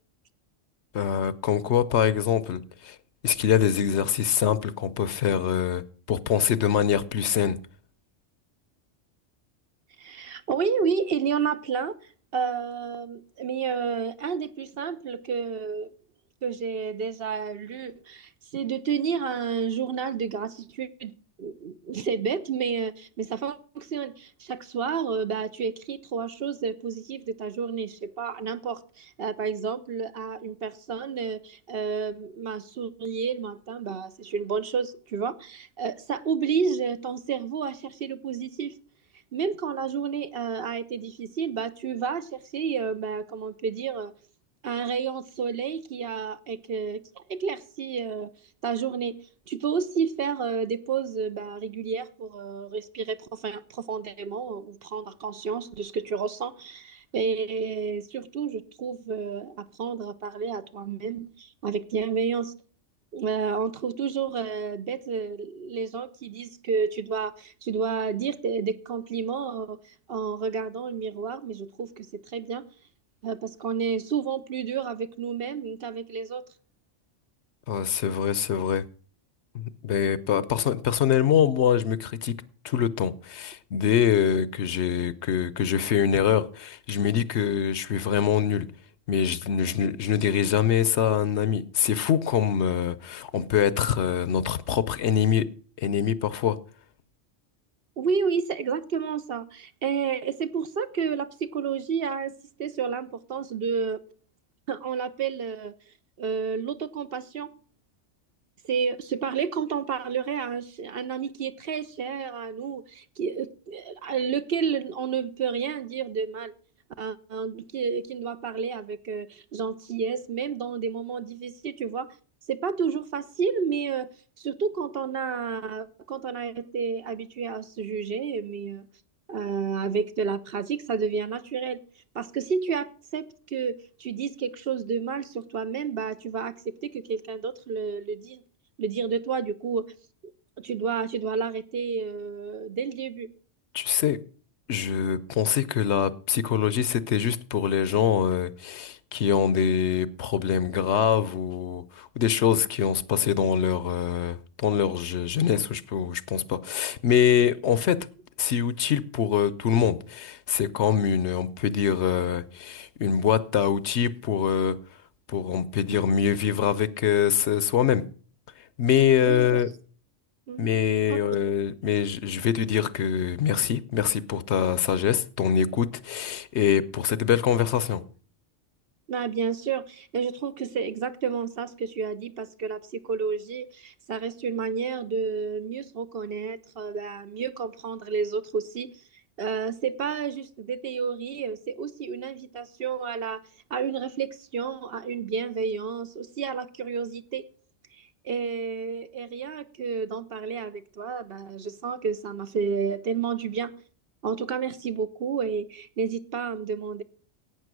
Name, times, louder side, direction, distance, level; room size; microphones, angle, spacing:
voice 1, 0.9-3.0 3.2-5.8 6.1-7.6 77.7-78.8 79.5-82.3 82.6-88.7 89.1-95.4 95.8-96.6 143.7-144.2 144.7-158.0 158.4-164.8 165.3-168.0 168.8-169.7 170.6-178.0, left 8 dB, 70° left, 0.9 m, -24 dB
voice 2, 10.0-11.9 12.3-15.9 16.4-21.1 21.4-38.7 39.3-44.1 44.6-48.3 48.6-49.2 49.5-62.5 63.1-72.6 73.2-76.4 98.0-104.0 104.7-105.7 106.2-107.5 108.6-116.5 117.0-122.1 122.5-124.1 124.4-128.9 129.3-131.8 132.1-132.9 133.1-138.4 138.8-139.9 140.6-143.3 169.2-169.6 170.5-170.7 171.1-171.2 179.1-188.9 189.4-193.4 193.7-197.4 197.9-203.8 204.2-207.0, right 6 dB, 60° right, 0.8 m, -30 dB
11.0 x 8.8 x 6.1 m
omnidirectional pair, 1.2 m